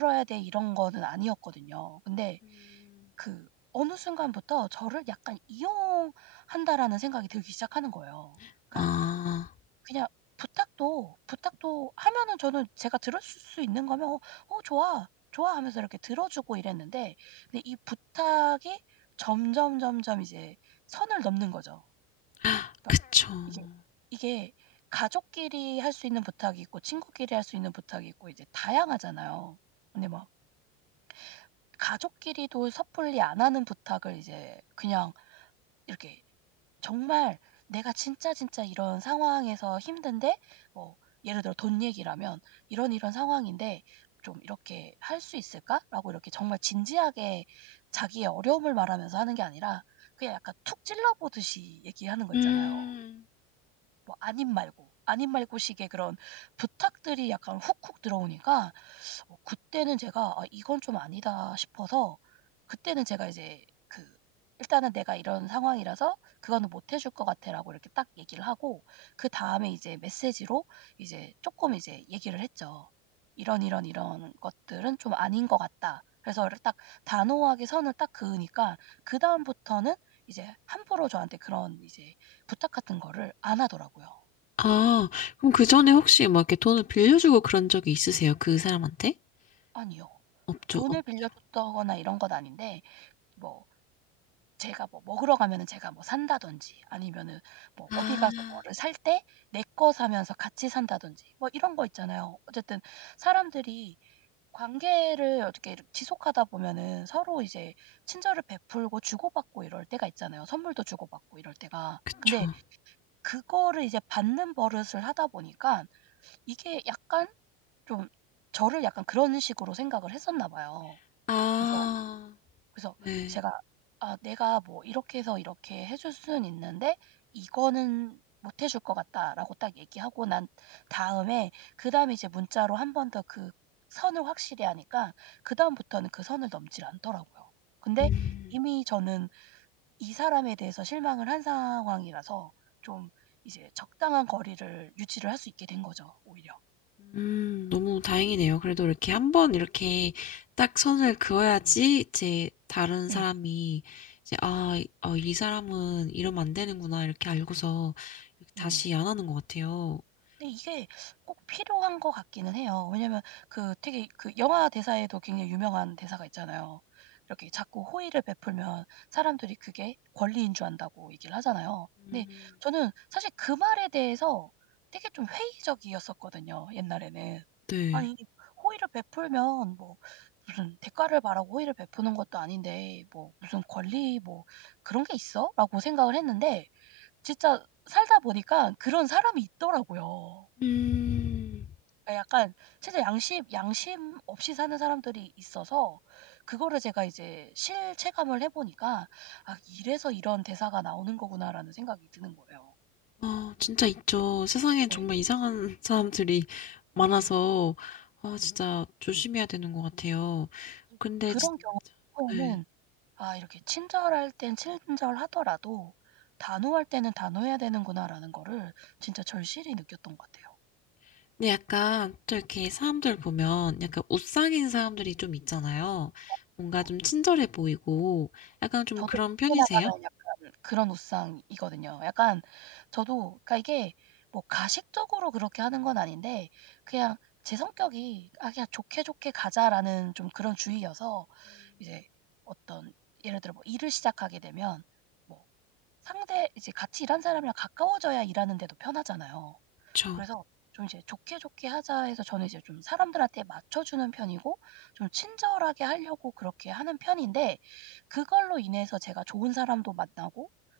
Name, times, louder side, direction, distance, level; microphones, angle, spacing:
voice 1, 0.0-2.8 3.2-3.5 3.7-8.4 8.7-8.8 9.9-10.1 10.4-15.1 15.3-18.8 19.2-20.5 20.9-21.8 23.5-23.6 24.1-24.5 24.9-29.6 29.9-30.3 31.1-31.5 31.8-35.4 35.9-36.2 36.8-37.4 37.7-40.9 41.2-42.4 42.7-49.8 50.2-52.8 54.1-62.2 62.7-63.6 63.9-64.1 64.7-66.2 66.4-71.3 71.6-72.9 73.4-80.0 80.3-82.4 82.7-84.2 89.7-90.1 90.7-93.1 93.4-93.6 94.6-99.2 99.5-103.9 104.5-111.1 111.3-112.5 113.2-115.9 116.2-117.3 117.9-118.1 118.5-121.0 121.7-121.9 122.8-122.9 123.3-123.6 124.0-127.0 127.3-133.5 133.9-137.5 137.8-138.1 138.5-139.5 140.0-142.5 142.8-143.1 143.4-146.6 153.1-153.2 158.6-158.8 160.4-161.1 161.5-167.1 167.4-174.5 174.9-177.4 177.9-178.2 178.6-190.4 192.1-202.7 204.9-205.0 207.0-207.1 211.3-211.8 212.2-212.6 213.2-215.9 216.4-220.5 229.0-229.1 229.5-233.9 234.3-237.2 237.4-242.0 242.5-242.9 243.2-244.8 245.3-245.4 246.1-249.6 250.2-250.4 250.8-260.5, right 23 dB, 75° right, 7.5 m, -32 dB
voice 2, 2.7-3.1 8.4-9.5 22.4-23.8 52.3-53.2 84.6-89.1 90.5-91.0 97.9-98.5 112.3-112.5 121.3-122.4 123.0-123.4 138.0-138.6 147.0-158.2 158.6-160.0 172.0-172.5 177.7-178.1 190.6-191.7 203.2-211.5 212.3-212.6 221.4-226.3 226.6-229.9 241.6-241.8 249.9-250.2, left 9 dB, 25° left, 4.3 m, -27 dB
cardioid pair, 165°, 31 cm